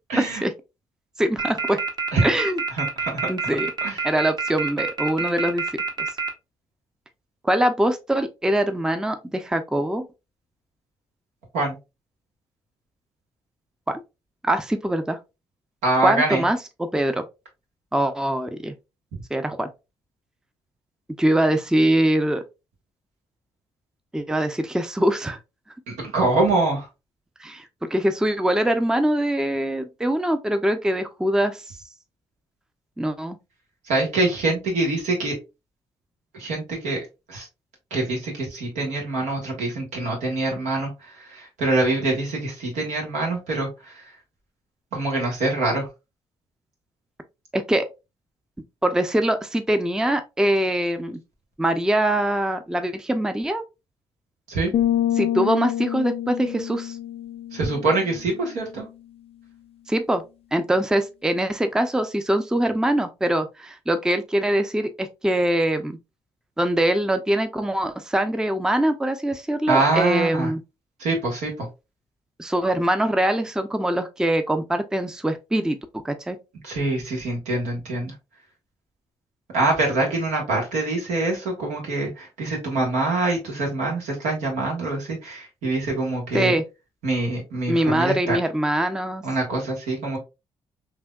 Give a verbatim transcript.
Sí, sí, más pues. Sí, era la opción B, uno de los discípulos. ¿Cuál apóstol era hermano de Jacobo? Juan. Juan. Ah, sí, pues verdad. Ah, Juan, gané. Tomás o Pedro. Oh, oye, sí, era Juan. Yo iba a decir, iba a decir Jesús, ¿Cómo? porque Jesús igual era hermano de, de uno, pero creo que de Judas no. ¿Sabes que hay gente que dice que, gente que, que dice que sí tenía hermanos, otros que dicen que no tenía hermanos, pero la Biblia dice que sí tenía hermanos, pero como que no sé, es raro. Es que, por decirlo, sí tenía eh, María, la Virgen María, ¿Sí? sí tuvo más hijos después de Jesús. Se supone que sí, por cierto. Sí, po. Entonces, en ese caso, sí son sus hermanos, pero lo que él quiere decir es que mm, donde él no tiene como sangre humana, por así decirlo, eh, Ah, sí, pues sí, pues. sus hermanos reales son como los que comparten su espíritu, ¿cachai? Sí, sí, sí, entiendo, entiendo. Ah, ¿verdad que en una parte dice eso? Como que dice tu mamá y tus hermanos se están llamando, algo así. Y dice como que Sí, mi, mi mi familia madre y mis está, hermanos. una cosa así, como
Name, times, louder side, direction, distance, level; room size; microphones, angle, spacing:
voice 1, 0.2-0.5 1.2-1.8 2.2-2.6 3.3-3.7 4.0-5.7 6.0-6.1 7.4-10.1 13.9-14.0 14.4-15.2 16.0-16.6 16.9-17.2 17.9-18.7 19.3-19.7 21.2-22.4 24.1-25.4 27.4-31.7 33.0-33.4 47.5-47.9 48.8-51.2 51.6-53.6 55.2-57.0 59.9-60.2 60.5-66.0 66.6-70.6 72.4-75.8 76.0-76.4 86.3-86.6 87.7-89.2, right 1 dB, 5° right, 0.5 m, -23 dB
sound 1, 1.4-6.3, right 5 dB, 35° right, 0.9 m, -26 dB
voice 2, 2.8-3.3 3.8-4.0 11.5-11.8 15.8-16.4 25.9-26.9 33.8-35.3 36.3-37.0 37.3-37.5 37.9-44.1 44.9-45.9 54.5-54.7 57.5-58.8 69.7-70.5 71.0-71.7 76.6-78.1 79.5-86.5 87.0-88.4 89.2-90.2, right 2 dB, 80° right, 1.3 m, -24 dB
sound 2, 54.7-58.4, left 11 dB, 55° left, 0.4 m, -27 dB
3.3 x 2.8 x 2.2 m
hypercardioid pair, 45°, 12 cm